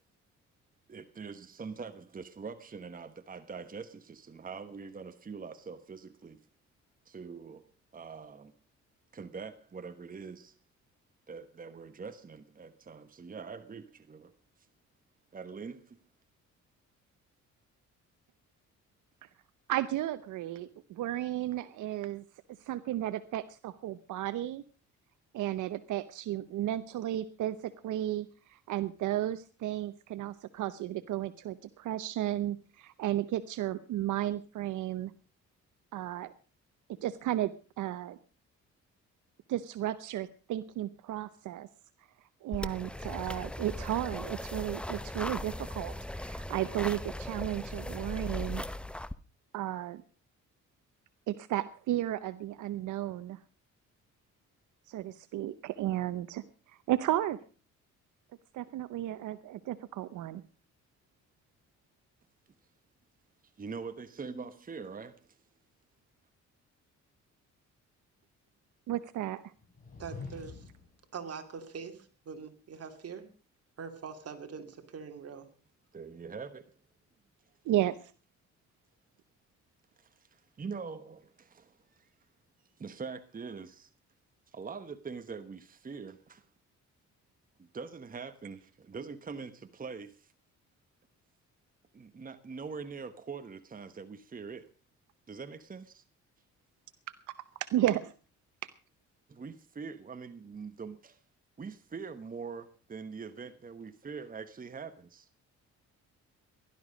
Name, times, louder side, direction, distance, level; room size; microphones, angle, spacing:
voice 1, 0.9-6.4 7.1-7.7 7.9-8.5 9.1-10.5 11.3-14.3 15.3-16.0 63.6-65.2 75.9-76.6 80.6-81.7 82.8-83.9 84.5-86.4 87.6-90.2 91.9-94.7 95.3-96.0 99.3-101.2 101.6-105.3, right 5 dB, 30° right, 1.2 m, -43 dB
voice 2, 19.7-22.2 22.6-24.6 25.3-35.1 35.9-36.3 37.0-37.5 37.8-38.2 39.5-41.7 42.4-48.6 49.5-50.0 51.3-53.4 54.9-57.4 58.5-60.4 68.9-69.5 77.7-78.1 97.3-97.4 97.6-98.1, right 13 dB, 80° right, 0.8 m, -33 dB
sound 1, 42.5-49.1, left 1 dB, 5° left, 0.7 m, -38 dB
sound 2, 69.6-70.9, left 4 dB, 25° left, 7.6 m, -45 dB
voice 3, 70.0-70.7 71.1-73.3 73.8-75.5, right 6 dB, 55° right, 2.8 m, -43 dB
16.5 x 12.5 x 5.1 m
cardioid pair, 90°, 30 cm